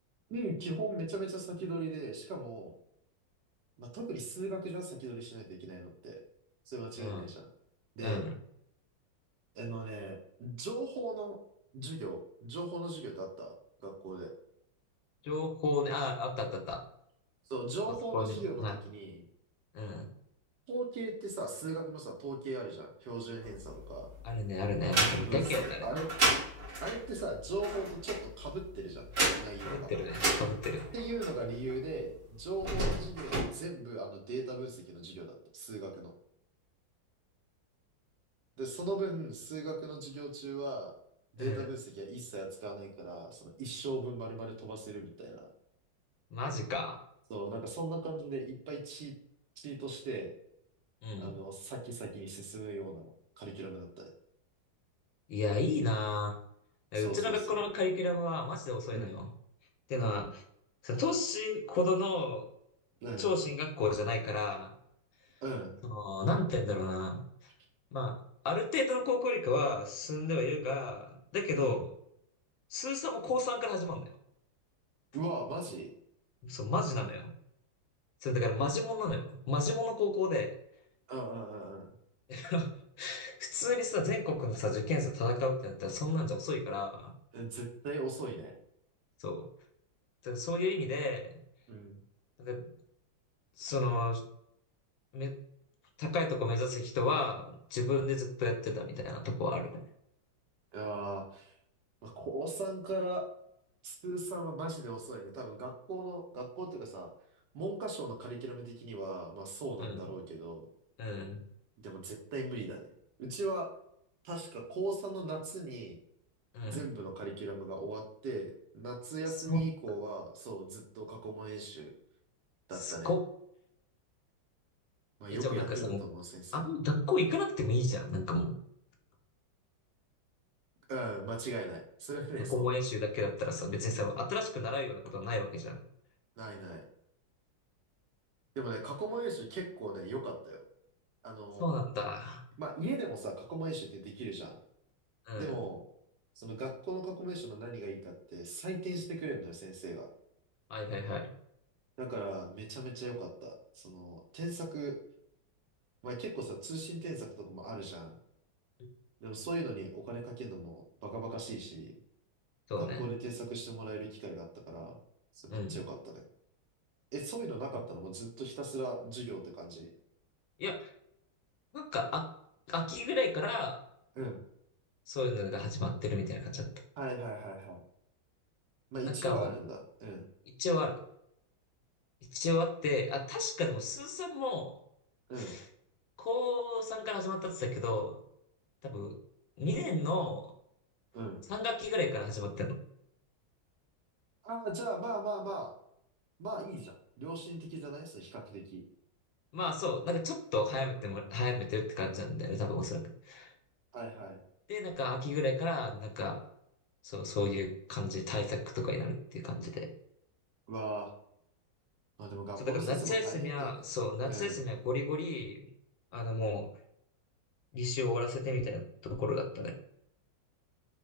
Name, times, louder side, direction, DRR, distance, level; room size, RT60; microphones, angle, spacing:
voice 1, 0.3-2.7 3.8-6.2 6.7-7.5 8.0-8.2 9.6-11.4 11.7-13.5 13.8-14.3 17.5-19.2 20.7-24.1 25.2-26.1 26.8-29.1 29.4-29.9 30.9-36.1 38.6-40.9 41.3-45.5 47.3-49.1 49.6-50.3 51.2-53.0 53.4-54.1 56.9-57.6 58.9-59.1 59.9-60.3 63.0-63.3 65.4-65.7 71.5-71.8 75.1-75.9 81.1-81.9 87.3-88.5 91.7-92.0 100.7-101.5 102.0-103.3 103.8-107.1 107.5-110.7 111.8-112.9 113.2-113.7 114.2-116.0 116.6-121.9 122.7-123.1 125.2-126.6 130.9-132.7 136.4-136.8 138.6-140.6 141.2-141.7 142.6-144.6 145.4-145.8 146.4-150.1 152.0-155.0 156.0-158.1 159.2-161.9 162.8-165.0 165.3-166.2 167.1-169.9 174.2-174.4 177.0-177.8 178.9-180.3 185.3-185.6 191.1-191.4 194.4-195.7 196.4-198.8 203.9-204.4 210.7-211.1 212.2-213.8 214.3-214.6, right 2 dB, 70° right, 1 dB, 1.1 m, -39 dB
voice 2, 15.2-16.8 18.1-18.7 19.7-20.0 24.2-25.8 29.6-30.8 32.8-33.0 41.4-41.7 46.3-47.0 51.0-51.3 55.3-56.4 56.9-59.3 59.9-60.4 60.8-62.4 63.2-64.7 65.8-67.2 67.9-68.2 68.4-71.8 72.7-74.1 76.4-77.3 78.2-80.5 82.3-82.7 83.0-87.1 89.2-89.5 90.2-91.3 92.4-92.6 93.6-94.2 95.1-95.3 96.0-99.8 109.8-110.0 111.0-111.4 116.5-116.8 119.5-119.6 122.7-123.2 125.3-126.0 126.5-128.5 132.5-135.8 141.6-142.4 145.3-145.5 150.7-151.3 162.7-163.0 165.5-165.8 170.6-170.9 171.7-172.2 172.7-173.8 175.1-176.7 179.0-179.5 180.6-181.0 182.3-184.7 185.4-185.6 186.2-188.2 188.8-189.2 189.6-190.5 191.5-192.7 199.5-203.5 204.7-206.4 207.0-209.9 212.6-215.6 216.1-216.7 217.7-219.7, left 2 dB, 75° left, 3 dB, 1.3 m, -33 dB
Door Open and Close Lock, 23.4-24.3 24.7-31.8 32.5-33.4, right 2 dB, 50° right, 1.2 m, -33 dB
3.3 x 2.1 x 3.1 m, 0.72 s
omnidirectional pair, 2.1 m